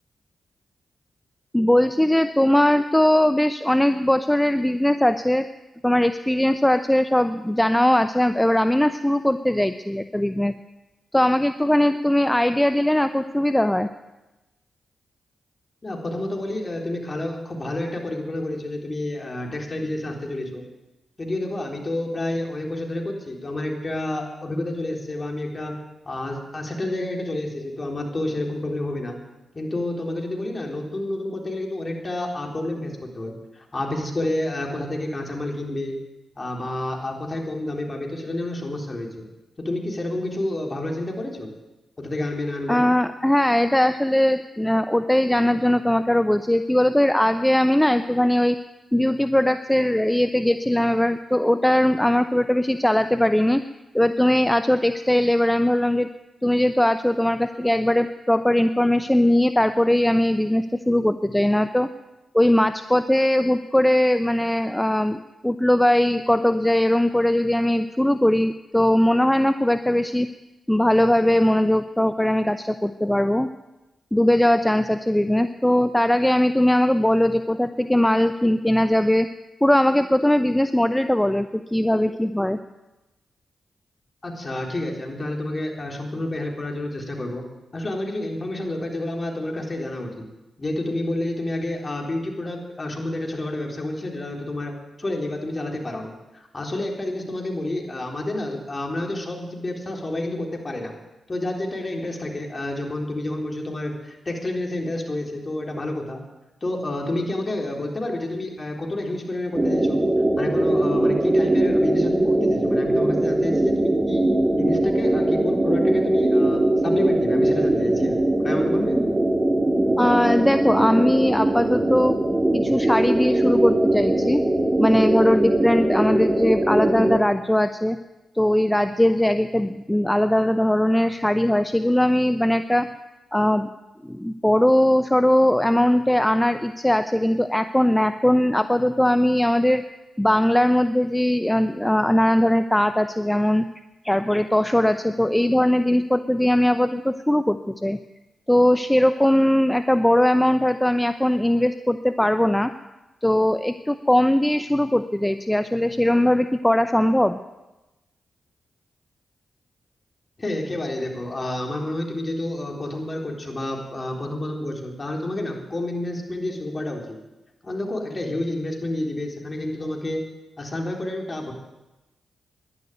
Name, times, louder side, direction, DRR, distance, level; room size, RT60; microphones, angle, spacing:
voice 1, 1.5-5.5 5.8-10.5 11.1-13.9 42.7-48.6 48.9-53.6 53.9-56.1 56.4-61.9 62.3-70.3 70.7-73.5 74.1-79.3 79.6-82.6 120.0-122.1 122.5-124.4 124.8-128.0 128.4-132.9 133.3-133.7 134.0-139.8 140.2-143.6 144.0-148.0 148.5-152.7 153.2-157.4, left 1 dB, 10° left, 10 dB, 0.7 m, -20 dB
voice 2, 15.8-20.6 21.2-25.8 26.1-29.2 29.5-36.0 36.4-39.3 39.6-41.5 42.0-42.8 84.2-87.4 87.7-90.2 90.6-94.7 95.0-100.9 101.3-106.2 106.6-110.0 110.4-119.0 160.4-167.2 167.6-170.2 170.6-171.5, left 1 dB, 35° left, 1 dB, 3.9 m, -29 dB
sound 1, 109.5-127.2, right 1 dB, 20° right, 1.8 m, -21 dB
11.5 x 11.0 x 9.4 m, 1.0 s
supercardioid pair, 40°, 0 cm